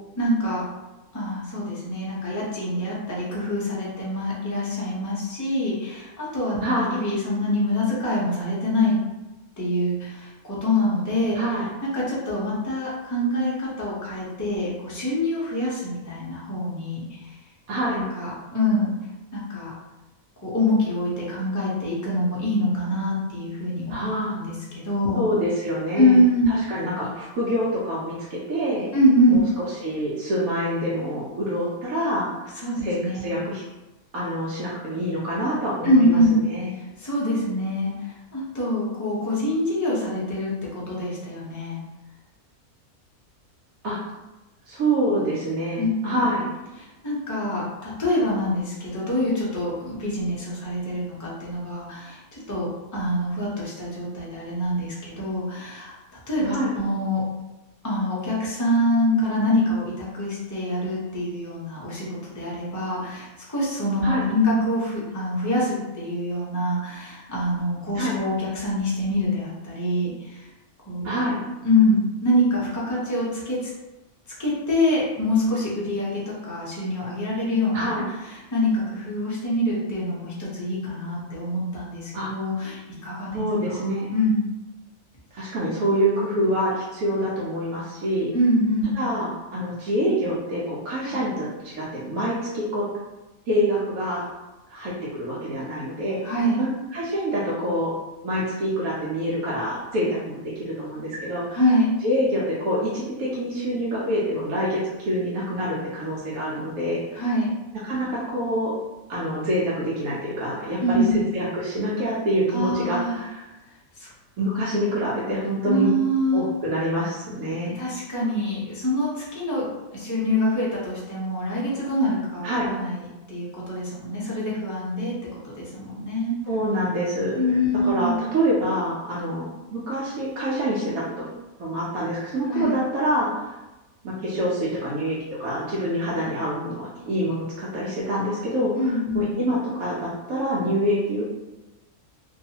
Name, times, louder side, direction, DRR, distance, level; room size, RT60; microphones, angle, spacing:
voice 1, 0.2-0.6 1.1-9.0 9.6-11.4 11.9-17.4 17.9-18.9 19.3-19.7 20.4-23.9 24.2-25.2 26.0-26.5 28.9-29.4 32.6-33.3 35.8-36.4 37.0-41.8 45.8-45.9 46.8-56.0 56.3-57.2 57.8-70.5 70.9-71.1 71.6-73.7 74.4-83.3 83.7-83.8 84.1-84.4 88.3-89.0 91.0-91.2 96.2-96.6 101.5-101.9 107.1-107.5 110.8-111.3 112.5-113.2 114.0-114.1 115.6-116.4 117.8-119.7 119.9-125.1 125.4-126.3 127.4-128.2 132.5-132.7 138.8-139.3, left 1 dB, 25° left, -7 dB, 0.4 m, -25 dB
voice 2, 6.6-7.0 11.3-11.7 17.7-18.1 23.9-24.3 25.1-26.2 26.5-28.9 29.3-32.3 32.8-33.0 33.2-33.6 34.1-36.2 36.5-36.7 43.8-44.0 44.7-46.5 56.4-56.7 64.0-64.3 67.9-68.2 71.0-71.4 77.7-78.1 82.1-82.3 83.3-84.1 85.3-88.3 89.0-92.9 93.5-94.2 94.7-96.2 96.6-97.9 98.2-101.6 102.0-107.0 107.8-108.7 109.1-113.5 114.4-115.9 116.3-117.8 122.4-122.7 126.4-127.4 127.9-131.3 131.6-133.6 134.0-141.2, equal, 75° right, -7 dB, 1.0 m, -26 dB
2.6 x 2.3 x 2.8 m, 1.1 s
omnidirectional pair, 1.6 m